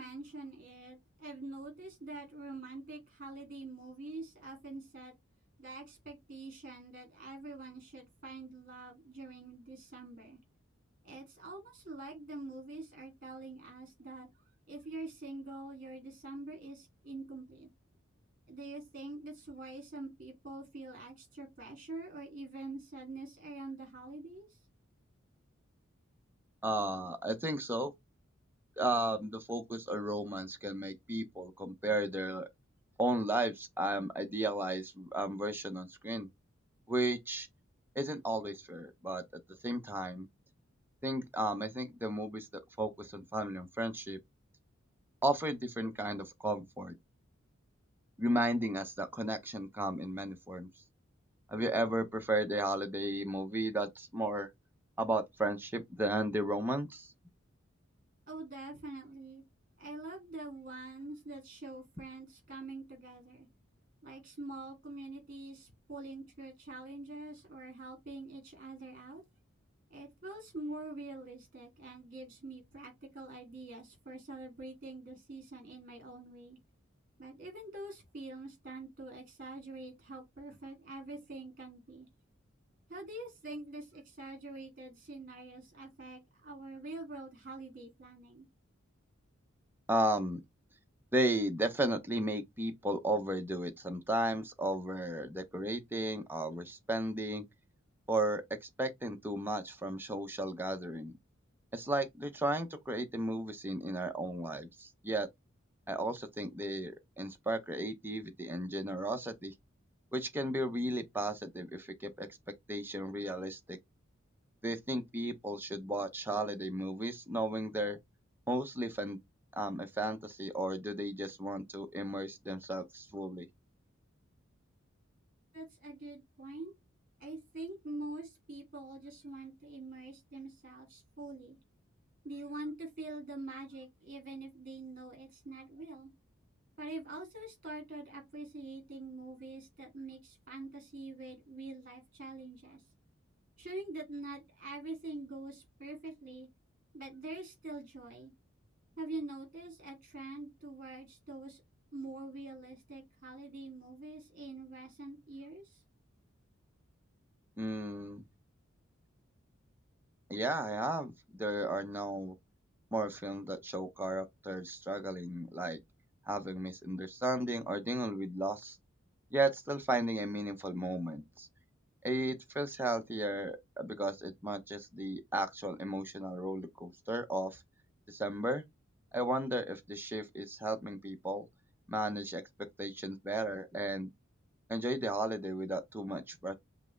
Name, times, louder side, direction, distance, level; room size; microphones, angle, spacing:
voice 1, 0.0-5.2 5.6-10.4 11.0-14.3 14.7-17.7 18.5-24.6 58.3-59.4 59.8-63.5 64.0-69.2 69.9-76.6 77.2-82.1 82.9-88.5 125.5-126.7 127.2-131.6 132.2-136.1 136.8-142.8 143.6-146.5 146.9-148.3 149.0-151.6 151.9-155.8, right 2 dB, 45° right, 2.4 m, -45 dB
voice 2, 26.6-27.9 28.8-32.5 33.0-36.3 36.9-37.5 37.9-39.2 39.6-40.3 41.0-42.5 42.8-44.2 45.2-46.9 48.2-50.7 51.5-54.5 55.0-57.1 89.9-90.4 91.1-97.5 98.1-101.1 101.7-105.3 105.9-109.5 110.1-112.3 112.7-113.8 114.6-118.0 118.5-119.2 119.5-123.5 157.6-158.2 160.3-162.3 162.9-165.8 166.3-168.8 169.3-171.5 172.0-177.6 178.1-178.6 179.1-181.4 181.9-182.4 182.8-184.1 184.7-186.5, right 1 dB, 10° right, 0.7 m, -34 dB
5.3 x 2.0 x 3.8 m
head